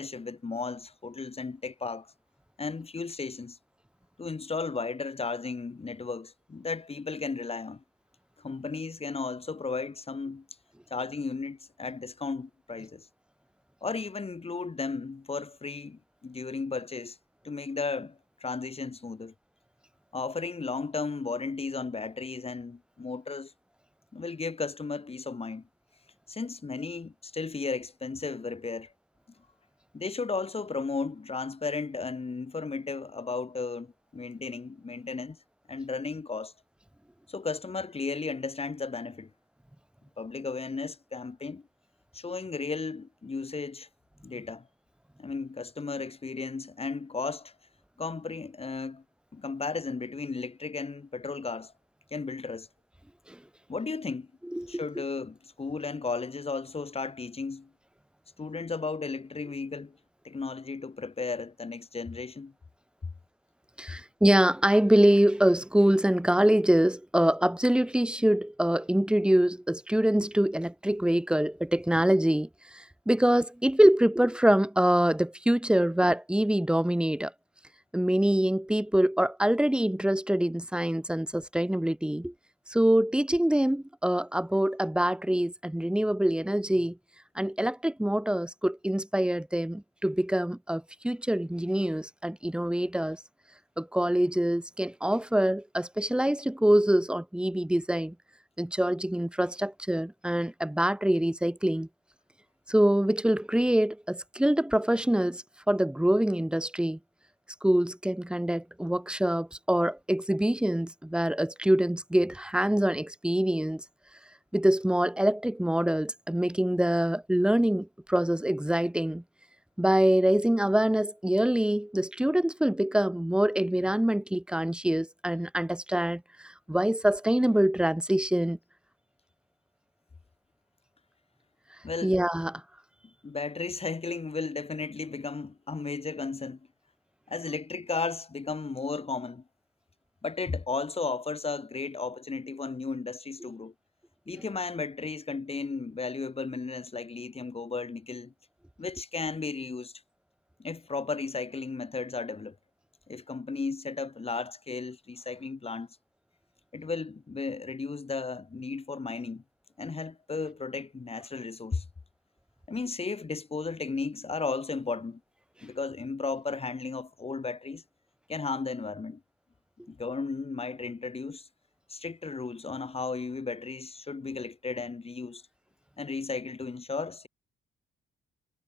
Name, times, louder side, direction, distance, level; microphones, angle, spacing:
voice 1, 0.0-2.1 2.6-3.6 4.2-7.8 8.4-10.5 10.9-13.1 13.8-17.2 17.4-19.3 20.1-23.5 24.1-25.6 26.3-28.9 29.9-35.4 35.7-36.5 37.3-39.3 40.2-41.7 42.1-43.9 44.2-44.7 45.2-47.5 48.0-49.0 49.3-51.7 52.1-52.7 53.7-54.3 54.7-57.7 58.4-60.0 60.2-62.5 131.8-132.1 133.2-136.6 137.3-139.4 140.2-143.7 144.3-148.3 148.8-149.9 150.6-152.6 153.1-155.9 156.7-159.4 159.8-161.8 162.7-165.2 165.6-167.8 168.3-169.2 169.9-171.5 171.9-175.4 176.0-177.3, left 4 dB, 30° left, 5.9 m, -34 dB
voice 2, 54.5-54.8 63.8-77.3 77.9-82.3 82.7-87.0 87.4-93.2 93.8-98.1 98.6-101.9 102.7-107.0 107.6-113.8 114.5-119.2 119.8-128.6 132.0-132.6, right 1 dB, 5° right, 1.8 m, -25 dB
cardioid pair, 90°, 20 cm